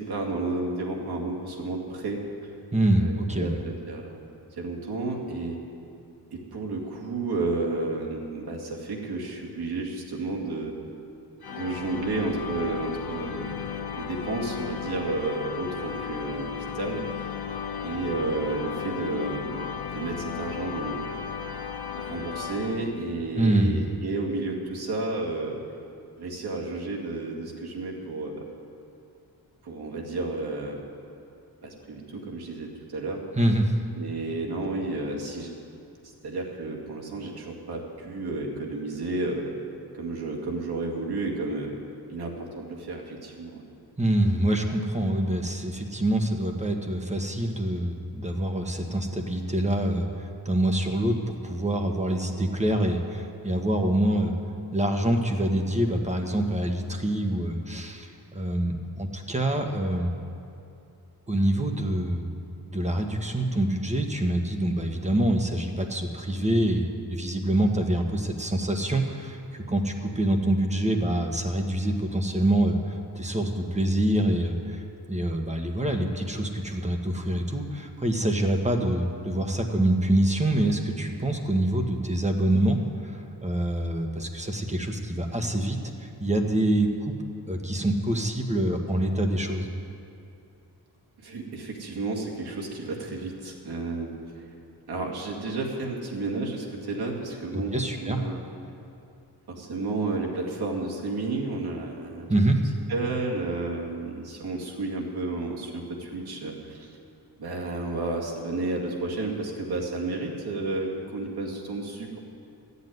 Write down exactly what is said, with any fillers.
Part dans le développement, ce monde près, Mmh, heu, OK, qui date ouais. d'il y a d'il y a longtemps et et pour le coup, hem, bah, ça fait que je suis obligé justement de de jongler entre, heu, entre, heu, les dépenses, on va dire, heu, autres que l'hôpital et heu, le fait de de mettre cet argent à rembourser Mmh. et et au milieu de tout ça, heu, réussir à jauger de de ce que je mets pour, heu, pour on va dire, heu, bah, se priver de tout comme je disais tout à l'heure. Mmh mh. Mais non, oui, heu, si j c'est-à-dire que pour l'instant, j'ai toujours pas pu, heu, économiser, heu, comme je comme j'aurais voulu et comme, heu, il est important de le faire effectivement, ouais. Mmh, ouais, je comprends, oui, bah, c'est effectivement, ça doit pas être facile de d'avoir, heu, cette instabilité-là, heu, d'un mois sur l'autre pour pouvoir avoir les idées claires et et avoir au moins, heu, l'argent que tu vas dédier, bah, par exemple, à la literie ou, heu, hem, en tout cas, heu, au niveau de de la réduction de ton budget, tu m'as dit donc, bah, évidemment, il s'agit pas de se priver et et visiblement, tu avais un peu cette sensation que quand tu coupais dans ton budget, bah, ça réduisait potentiellement, heu, tes sources de plaisir et heu et heu, bah, les voilà, les petites choses que tu voudrais t'offrir et tout. Après, il s'agirait pas de de voir ça comme une punition, mais est-ce que tu penses qu'au niveau de tes abonnements, heu, parce que ça, c'est quelque chose qui va assez vite, il y a des coupes, heu, qui sont possibles, heu, en l'état des choses? Effe effectivement, c'est quelque chose qui va très vite. Heu, alors j'ai déjà fait un petit ménage de ce côté-là parce que OK, bon, on super. a forcément, heu, les plateformes de streaming, on a la la Mmh musique mh. musicale, hem, si on souille un peu, on suit un peu Twitch, heu, bah, on va s'abonner à deux trois chaînes parce que, bah, ça le mérite, heu, vu qu'on y passe du temps dessus.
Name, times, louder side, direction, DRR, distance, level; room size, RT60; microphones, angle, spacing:
voice 1, 0.0-2.5 3.0-4.1 4.6-5.6 6.3-10.7 11.6-13.6 14.0-16.5 16.7-17.3 17.8-19.6 19.9-21.0 21.9-25.6 26.2-28.4 29.6-30.8 31.6-33.2 34.0-35.5 36.2-39.5 39.9-41.7 42.1-43.6 91.2-94.6 94.9-98.4 99.5-102.3 102.9-107.0 107.4-112.2, right 2 dB, 75° right, -1 dB, 2.3 m, -32 dB
voice 2, 2.7-3.6 23.4-23.8 33.4-33.8 44.0-54.3 54.7-60.1 61.3-62.3 62.7-69.4 69.7-87.1 87.5-89.7 97.5-98.2 102.3-102.6, right 1 dB, 15° right, 3 dB, 1.5 m, -26 dB
sound 1, 11.4-23.4, left 7 dB, 75° left, 0.9 m, -35 dB
14.0 x 8.1 x 9.4 m, 2.6 s
wide cardioid pair, 95°, 39 cm